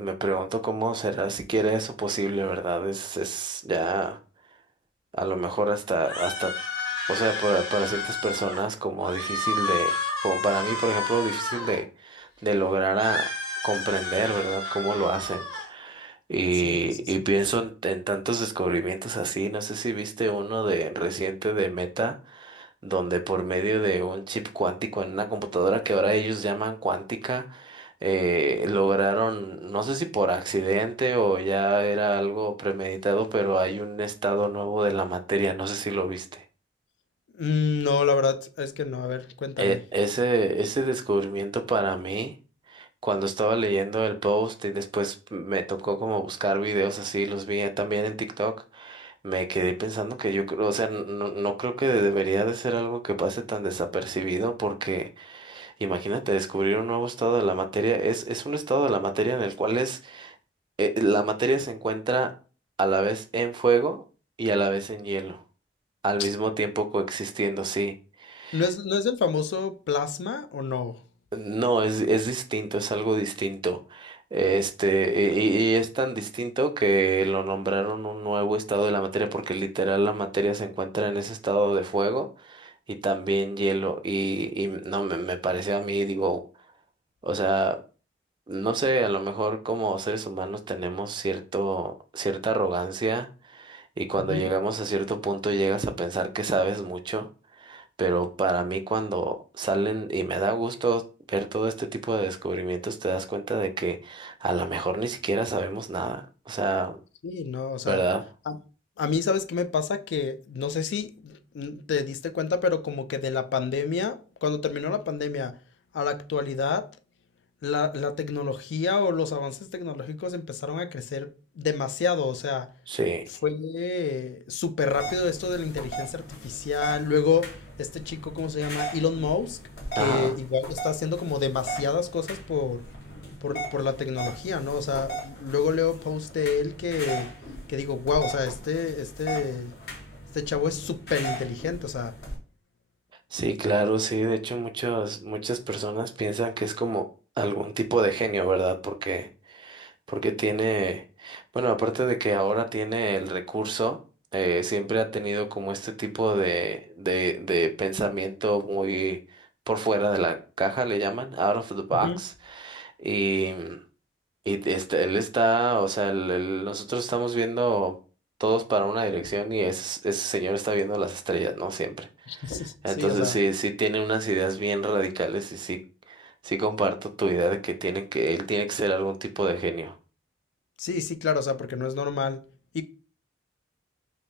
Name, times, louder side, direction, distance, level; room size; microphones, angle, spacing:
voice 1, 0.0-4.2 5.1-6.5 7.1-13.3 13.6-36.4 39.6-42.3 42.7-60.3 60.8-62.3 62.8-64.0 64.4-65.4 66.0-67.9 68.2-68.7 71.3-86.4 87.2-87.8 88.5-97.3 97.6-101.0 101.3-107.0 107.9-108.2 122.9-123.2 130.0-130.4 143.3-147.1 147.4-154.0 154.3-159.2 159.7-163.8 164.5-168.0 168.4-175.8 176.1-179.9, right 2 dB, 25° right, 0.3 m, -27 dB
sound 1, 6.0-8.6 9.0-11.8 12.9-15.7, left 3 dB, 25° left, 0.8 m, -30 dB
voice 2, 37.4-39.8 66.2-66.3 68.5-71.0 94.3-94.5 107.2-108.0 108.5-108.6 109.0-115.5 115.9-116.9 117.6-121.3 121.6-122.7 123.4-127.5 127.8-129.6 130.0-132.8 133.4-137.3 137.7-139.7 140.3-142.1 162.0-162.2 172.3-173.4 180.8-182.4 182.7-182.8, left 5 dB, 80° left, 0.3 m, -27 dB
sound 2, 124.9-142.3, right 2 dB, 60° left, 0.9 m, -37 dB
3.5 x 2.6 x 2.6 m
head